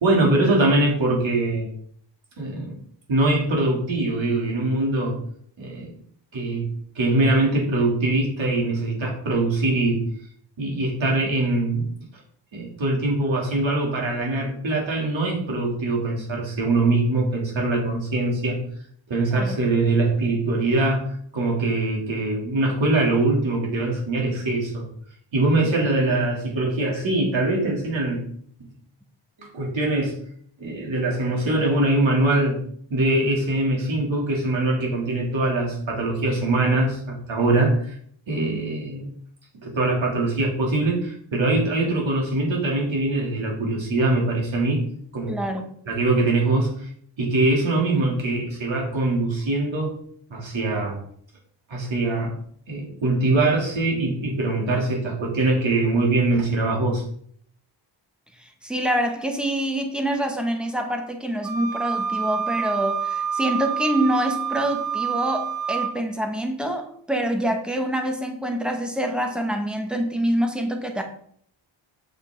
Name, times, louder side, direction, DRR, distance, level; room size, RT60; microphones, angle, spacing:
voice 1, 0.0-1.7 2.4-2.8 3.1-5.2 5.6-5.9 6.3-10.1 10.6-11.9 12.5-18.6 19.1-24.9 25.3-28.3 29.4-30.2 30.6-37.9 38.3-39.1 39.6-44.9 45.1-45.4 45.9-46.9 47.2-50.0 50.3-51.0 51.7-52.3 52.7-57.0, right 2 dB, 70° right, -2 dB, 3.0 m, -23 dB
voice 2, 45.3-45.6 58.4-71.0, right 1 dB, ahead, 4 dB, 1.0 m, -26 dB
Wind instrument woodwind instrument, 61.4-65.9, right 7 dB, 45° right, 1.4 m, -27 dB
8.0 x 6.7 x 3.8 m, 0.62 s
wide cardioid pair, 170°, 47 cm